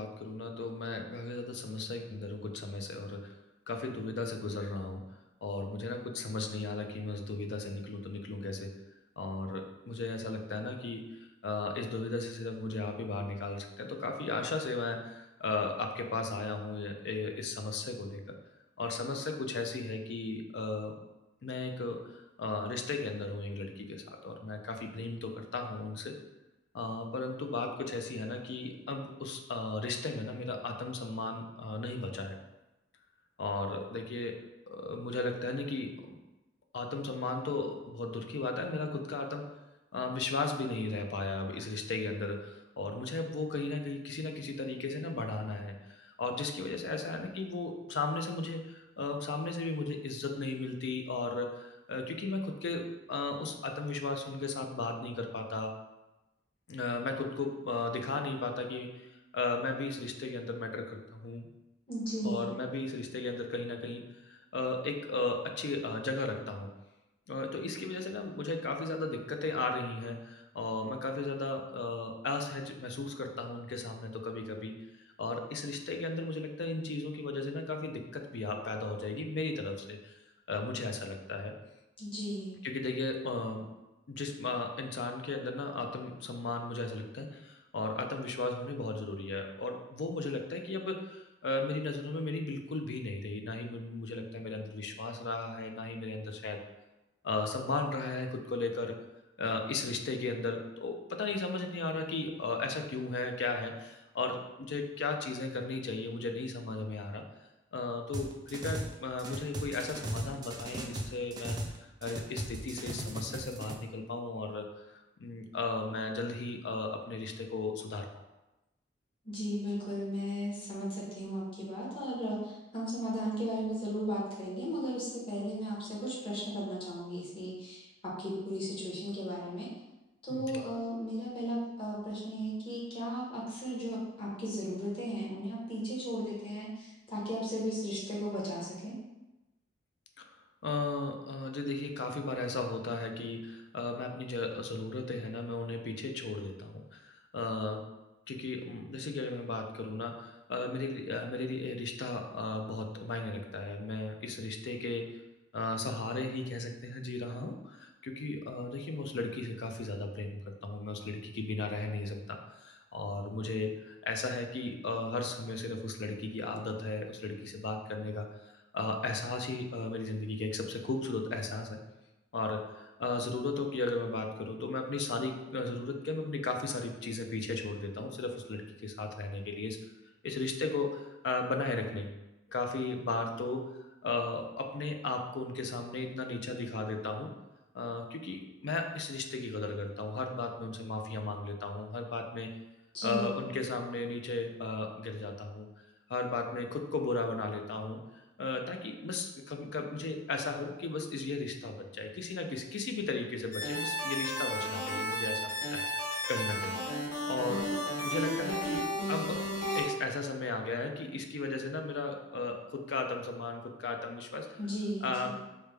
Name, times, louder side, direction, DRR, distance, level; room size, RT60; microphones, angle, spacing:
voice 1, 0.0-3.4 3.7-5.0 5.4-8.7 9.2-18.4 18.8-21.0 21.4-26.1 26.7-32.4 33.4-36.1 36.7-39.5 39.9-55.7 56.7-59.1 59.3-61.5 62.2-66.7 67.3-74.8 75.2-80.2 80.5-81.5 82.6-83.7 84.1-96.6 97.2-99.0 99.4-107.2 107.7-118.1 130.3-130.6 140.2-140.4 140.6-147.9 148.3-155.2 155.5-168.3 168.7-171.8 172.3-179.8 180.2-182.2 182.5-187.3 187.7-192.5 193.0-195.7 196.1-205.9 206.3-206.8 207.3-209.5 209.7-214.6 215.0-215.3, left 3 dB, 70° left, 5 dB, 0.5 m, -36 dB
voice 2, 61.9-62.5 82.0-82.6 119.2-129.7 130.2-139.0 192.9-193.4 214.6-215.3, equal, 30° left, -7 dB, 1.2 m, -36 dB
sound 1, 108.1-108.9 109.2-111.8 112.0-113.7, right 1 dB, 20° right, 0.4 m, -38 dB
sound 2, 203.5-209.8, left 1 dB, 50° left, 1.0 m, -34 dB
4.8 x 2.2 x 3.3 m, 1.0 s
head